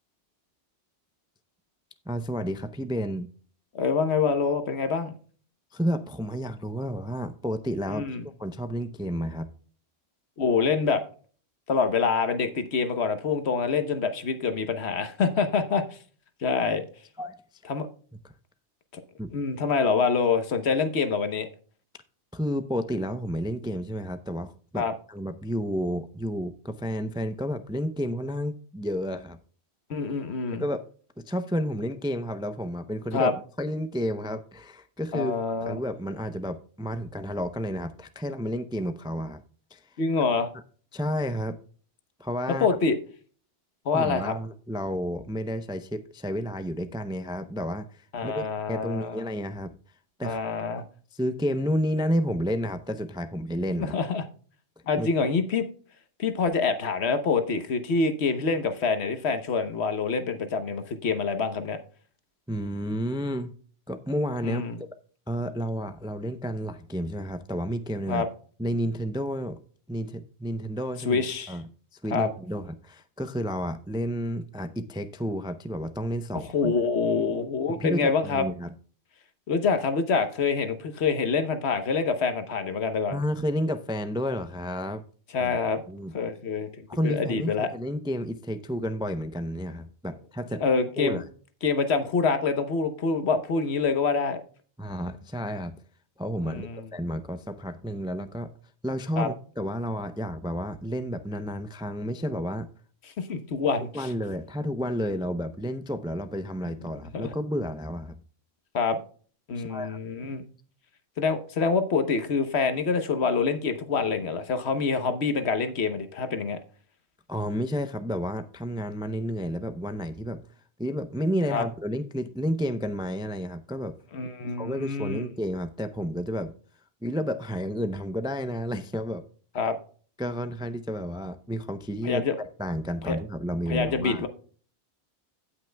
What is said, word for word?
อ่าสวัสดีครับพี่เบนเอ้ยว่าไงวาโลเป็นไงบ้างคือแบบผมอะอยากรู้ว่าแบบว่าปกติแล้วอืมพี่เป็นคนชอบเล่นเกมไหมครับโอ้เล่นแบบตลอดเวลาเป็นเด็กติดเกมมาก่อนนะพูดตรงๆนะเล่นจนแบบชีวิตเกือบมีปัญหาใช่ใช่ใช่ทำอืมทำไมเหรอวาโลสนใจเรื่องเกมเหรอวันนี้คือปกติแล้วผมไม่เล่นเกมใช่ไหมครับแต่ว่าแบบครับแบบอยู่อยู่กับแฟนแฟนก็แบบเล่นเกมค่อนข้างเยอะอะครับอืมอืมอืมแล้วก็แบบชอบชวนผมเล่นเกมครับแล้วผมอะเป็นคนที่แบบไม่ค่ครับอยเล่นเกมครับก็เอ่คือครั้งอแบบมันอาจจะแบบมาถึงการทะเลาะกันเลยนะครับถ้าแค่เราไม่เล่นเกมกับเขาอะครับจริงเหรอใช่ครับเพราะว่า แล้วปกติเพราะเหมือนว่าว่าอะไรครับเราไม่ได้ใช้ชีวิตใช้เวลาอยู่ด้วยกันเนี่ยครับแบบว่าอ่ไม่ได้แคร์ตรงานี้อะไรนะครับแต่อ่เขาก็า ซื้อเกมนู่นนี่นั่นให้ผมเล่นนะครับแต่สุดท้ายผมไม่เล่นนะครับ อ่ะจริงเหรองี้พี่พี่พอจะแอบถามได้ไหมปกติคือที่เกมที่เล่นกับแฟนเนี่ยที่แฟนชวนวาโลเล่นเป็นประจำเนี่ยมันคือเกมอะไรบ้างครับเนี่ยอืมก็เมื่อวานเนี้ยอืมจะแบบเออเราอะเราเล่นกันหลายเกมใช่ไหมครับแต่ว่ามีเกมหนึ่งอะครับ ใน Nintendo Ninte- Nintendo ใช่ไหมครับ Switch อ่า ค Switch รับ Nintendo ครับก็คือเราอะเล่นอ่า It Take Two ครับที่แบบว่าต้องเล่นสองโอ้โหคนผมพี่เป็นรู้จักเกไงบ้างครับมนี้ไหมครับ รู้จักครับรู้จักเคยเห็นเคยเห็นเล่นผ่านๆเคยเล่นกับแฟนผ่านๆอยู่เหมือนกันแต่ก่ออ่านเคยเล่นกับแฟนด้วยเหรอครับใช่อืครับมเคยคือถึงคนมีแฟนนี่คืออดีตไปแล้วจะเล่นเกม It Take Two กันบ่อยเหมือนกันเนี่ยครับแบบแทบจะเออเกมคู่เลยเกมประจำคู่รักเลยต้องพูดพูดว่าพูดอย่างนี้เลยก็ว่าได้อ่าใช่ครับเพราะผมอืมอะเล่นกับแฟนมาก็สักพักหนึ่งแล้วแล้วก็เราชอบครับ แต่ว่าเราอะอยากแบบว่าเล่นแบบนานๆครั้งไม่ใช่แบบว่า ทุกวันทุกวันเลยถ้าทุกวันเลยเราแบบเล่นจบแล้วเราไปทำอะไรต่อล่ะครับแล้วก็เบื่อแล้วอะครับครับอืใช่ครับมแสดงแสดงว่าปกติคือแฟนนี่ก็จะชวนวาโลเล่นเกมทุกวันเลยเหรอใช่เขามีฮ็อบบี้เป็นการเล่นเกมอ่ะดิถ้าเป็นอย่างเงี้ยอ๋อไม่ใช่ครับแบบว่าทำงานมาเหนื่อยๆแล้วแบบวันไหนที่แบบเฮ้ยแบบไม่มีอะไรครับทำเราเล่นคลิกเล่นเกมกันไหมอะไรเงี้ยครับก็แบบอืเขาก็จะชวนเล่นเกมมครับแต่ผมก็จะแบบเฮ้ยเราแบบหาอย่างอื่นทำก็ได้นะอะไรเงี้ยแบบครับก็ค่อนข้างที่จะแบบว่ามีความคิดที่พยายามจะแตกต่างกันพยตอนที่แบบเรามีพยาเวลาว่าง ยามจะบิด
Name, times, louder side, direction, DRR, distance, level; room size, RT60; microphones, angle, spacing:
voice 1, 2.1-3.3 5.7-9.5 17.2-17.4 17.6-17.7 19.2-19.3 22.3-29.4 30.5-30.8 31.3-33.3 33.6-35.3 35.6-39.4 39.7-39.8 40.9-41.6 42.2-42.7 43.9-49.8 50.2-50.4 51.1-54.0 55.0-55.1 62.5-63.5 63.9-64.9 65.3-68.3 68.6-69.6 69.9-71.6 72.0-76.7 77.8-78.7 83.1-85.0 85.4-85.5 85.9-86.1 86.9-90.6 91.0-91.2 94.8-95.7 96.2-98.5 98.8-102.7 103.9-108.1 109.6-110.0 117.3-120.4 120.8-123.9 124.6-126.5 127.0-129.2 130.2-132.2 132.6-134.3, equal, 5° right, 10 dB, 0.3 m, -31 dB
voice 2, 3.7-5.1 7.9-8.3 10.4-11.0 11.7-15.8 16.4-16.8 17.7-17.9 19.3-21.5 24.7-24.9 29.9-30.6 33.1-33.3 35.1-35.8 40.0-40.5 42.6-43.0 43.8-44.3 48.1-49.2 50.2-50.8 53.8-54.2 54.9-55.6 56.2-61.8 64.4-64.8 68.1-68.3 71.0-71.6 72.1-72.3 76.5-78.4 79.5-83.2 85.3-85.8 86.1-87.7 90.6-91.2 91.6-94.4 96.4-96.9 99.2-99.3 103.2-104.1 107.1-107.3 108.7-109.0 109.5-110.5 111.2-116.6 121.5-121.6 124.1-125.3 129.5-129.7 132.0-132.4 133.0-133.2 133.7-134.3, left 5 dB, 70° left, 9 dB, 1.2 m, -26 dB
16.5 x 5.9 x 2.2 m, 0.42 s
omnidirectional pair, 1.1 m